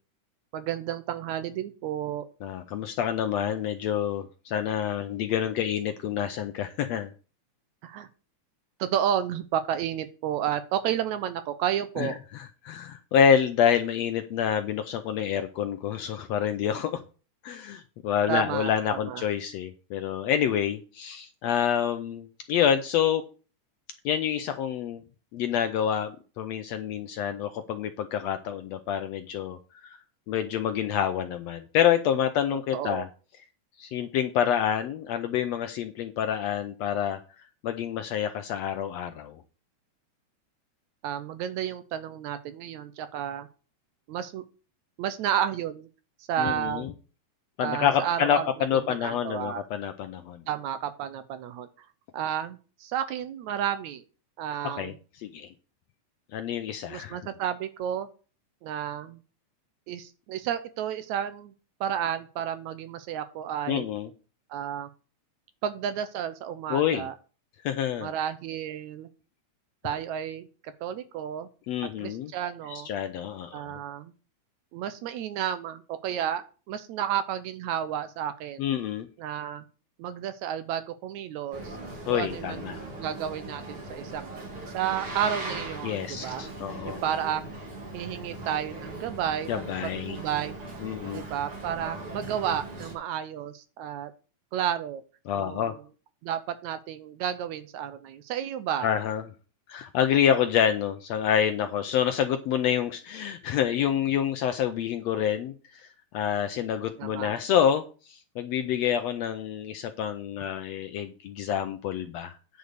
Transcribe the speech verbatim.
Magandang tanghali din po. Ah, kamusta ka naman? Medyo sana hindi gano'n kainit kung nasaan ka. Totoo napakainit po at okey lang naman ako, kayo po? Well, dahil mainit na binuksan ko na yung aircon ko so para hindi ako wala Tama, wala na akong tama. choice, eh. Pero anyway, um, 'yun so 'yan yung isa kong ginagawa paminsan-minsan o kapag may pagkakataon ba para medyo medyo maginhawa naman. Pero ito matanong Totoo. kita, simpleng paraan, ano ba yung mga simpleng paraan para maging masaya ka sa araw-araw? Ah, maganda yung tanong natin ngayon tsaka mas mas naaayon sa, Mm. 'Pag ah, nakaka sa kana araw-araw nating kapano-panahon ano, ginagawa. kapana-panahon. Tama, kapana-panahon. Ah, sa'kin marami. Um, Okey, sige. Ano yung isa? mas masasabi ko na is na isa ito isang paraan para maging masaya ako ay, Mm. ah, pagdadasal sa Uy. umaga. Marahil tayo ay Katoliko at Mhm. Kristiyano, Kristiyano, oo. ah, mas mainam o kaya mas nakakaginhawa sa'kin Mm. na magdasal bago kumilos kung ano Uy, man tama. gagawin natin sa isang sa araw na iyon, 'di ba? Yes, Yung oo. paraang hihingi tayo ng gabay at Gabay, patnubay, 'di mm. ba, para magawa ng maayos at klaro Oo. yung dapat nating gagawin sa araw na yun. Sa iyo ba? Uh-huh. Agree ako diyan 'no, sang-ayon ako. So nasagot mo na yung yung yung sasabihin ko rin, ah, sinagot mo Tama. na. So, magbibigay ako ng isa pang, ah, e example ba.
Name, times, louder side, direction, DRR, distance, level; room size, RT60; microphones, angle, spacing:
voice 1, 0.5-2.3 7.8-8.1 8.8-12.2 18.3-19.3 32.7-33.1 41.0-43.5 44.1-44.4 45.0-45.9 46.2-46.9 47.6-48.4 48.9-49.6 50.5-51.9 52.1-54.0 54.4-55.0 56.9-58.1 58.6-59.2 59.9-61.5 61.8-63.9 64.5-64.9 65.6-67.1 68.0-69.1 69.8-71.5 72.0-72.9 73.5-74.1 74.7-78.7 79.2-79.7 80.0-81.8 82.1-84.5 84.7-86.4 86.9-87.5 87.9-89.6 90.0-90.6 91.1-94.1 94.5-95.0 95.4-95.7 96.2-98.9 107.0-107.4, right 10 dB, 75° right, 11 dB, 1.9 m, -31 dB
voice 2, 2.4-7.1 12.0-17.0 17.4-23.2 24.0-25.0 25.3-29.9 30.3-33.1 33.8-37.2 37.6-39.4 46.4-46.9 47.6-50.4 54.6-54.9 55.2-55.5 56.3-57.2 63.7-64.1 66.7-67.1 67.6-68.1 71.7-72.3 72.7-73.8 78.6-79.1 82.1-82.8 85.8-87.0 89.5-90.2 90.8-91.2 95.3-95.7 98.8-99.2 99.7-105.9 106.1-112.6, left 9 dB, 75° left, 8 dB, 1.6 m, -27 dB
Boat Water vehicle, 81.5-93.0, right 2 dB, 45° right, 2.7 m, -39 dB
9.5 x 5.1 x 6.6 m, 0.36 s
omnidirectional pair, 3.6 m